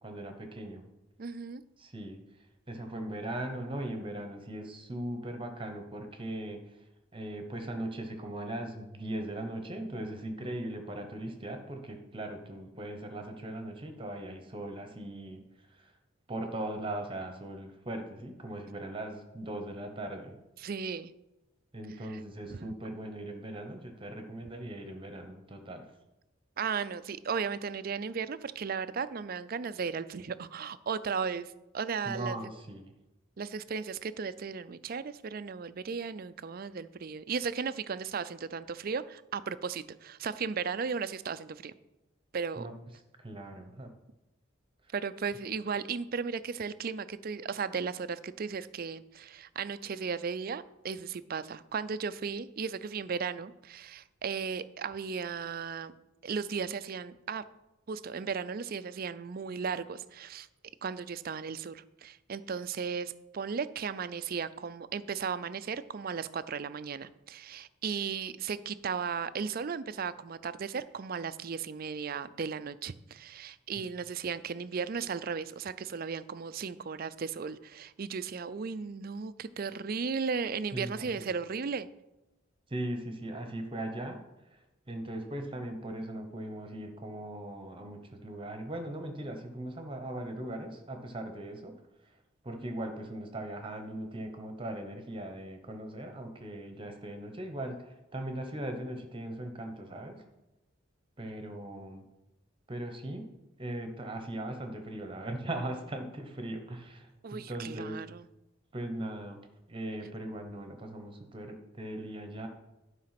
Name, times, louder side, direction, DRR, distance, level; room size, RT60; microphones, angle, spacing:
voice 1, 0.0-0.8 1.8-2.2 2.7-6.6 7.1-15.4 15.7-15.9 16.3-20.4 21.7-25.8 32.0-32.8 42.6-42.7 43.2-43.9 80.7-81.3 82.7-84.2 84.9-91.7 92.4-97.8 98.1-100.2 101.2-102.0 102.7-103.2 103.6-108.0 108.7-109.4 109.7-112.5, right 1 dB, 25° right, 5 dB, 1.0 m, -39 dB
voice 2, 1.2-1.6 20.6-21.1 22.1-22.2 22.5-22.6 26.6-32.4 33.4-41.7 42.3-42.7 44.9-55.9 56.2-57.4 57.9-60.5 60.8-81.9 107.2-108.3, right 5 dB, 45° right, 14 dB, 0.4 m, -36 dB
11.5 x 4.9 x 5.9 m, 0.99 s
head